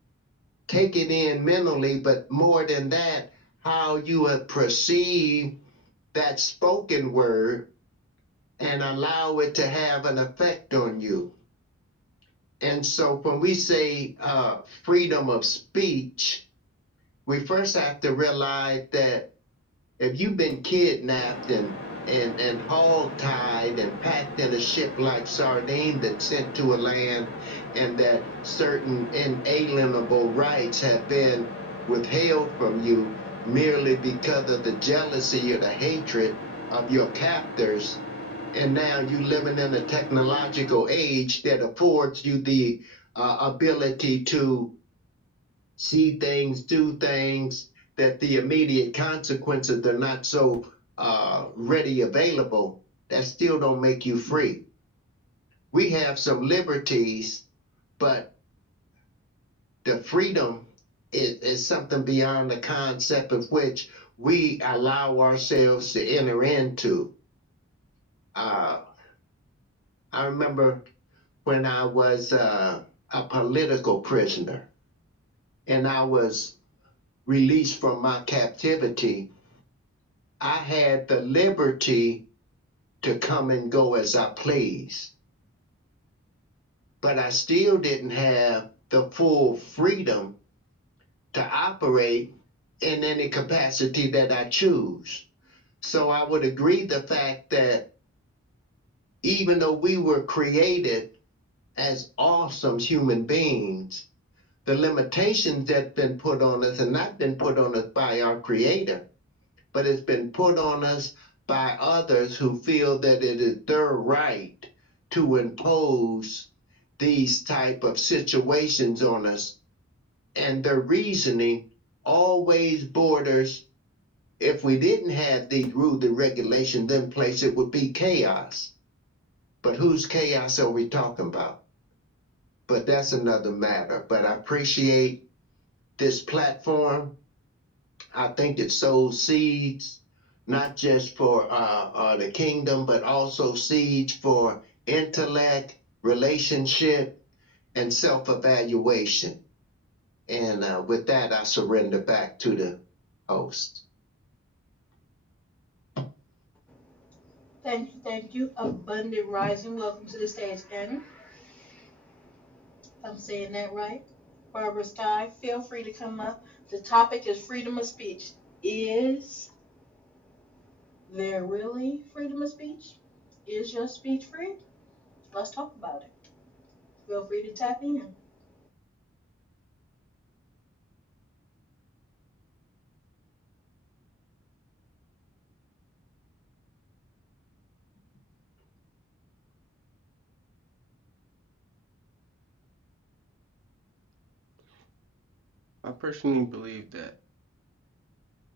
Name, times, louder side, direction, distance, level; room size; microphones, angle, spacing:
voice 1, 0.7-3.2 3.6-5.5 6.1-7.6 8.6-11.3 12.6-16.4 17.3-19.2 20.0-21.7 22.0-31.4 31.9-33.1 33.4-36.3 36.7-37.9 38.5-44.6 45.8-47.6 48.0-50.6 51.0-52.7 53.1-54.6 55.7-57.4 58.0-58.2 59.8-60.6 61.1-67.0 68.3-68.8 70.1-70.8 71.5-72.8 73.1-74.6 75.7-76.5 77.3-79.2 80.4-82.2 83.0-85.1 87.0-88.6 88.9-90.3 91.3-92.3 92.8-95.2 95.8-97.8 99.2-101.0 101.8-104.0 104.7-109.0 109.7-111.1 111.5-114.5 115.1-116.4 117.0-119.5 120.3-121.6 122.0-123.6 124.4-128.7 129.6-131.5 132.7-135.1 136.0-137.1 138.1-139.9 140.5-144.5 144.9-145.6 146.0-147.0 147.7-149.3 150.3-152.7 153.3-153.6, right 1 dB, 70° left, 1.0 m, -24 dB
sound 1, 21.1-40.7, left 1 dB, 50° left, 0.7 m, -36 dB
voice 2, 157.6-161.9 163.0-164.0 164.5-168.3 168.6-169.5 171.1-172.9 173.5-174.5 175.3-176.0 177.1-178.1, left 1 dB, 5° left, 0.4 m, -31 dB
voice 3, 195.8-197.2, right 3 dB, 70° right, 0.4 m, -30 dB
2.3 x 2.1 x 2.7 m
head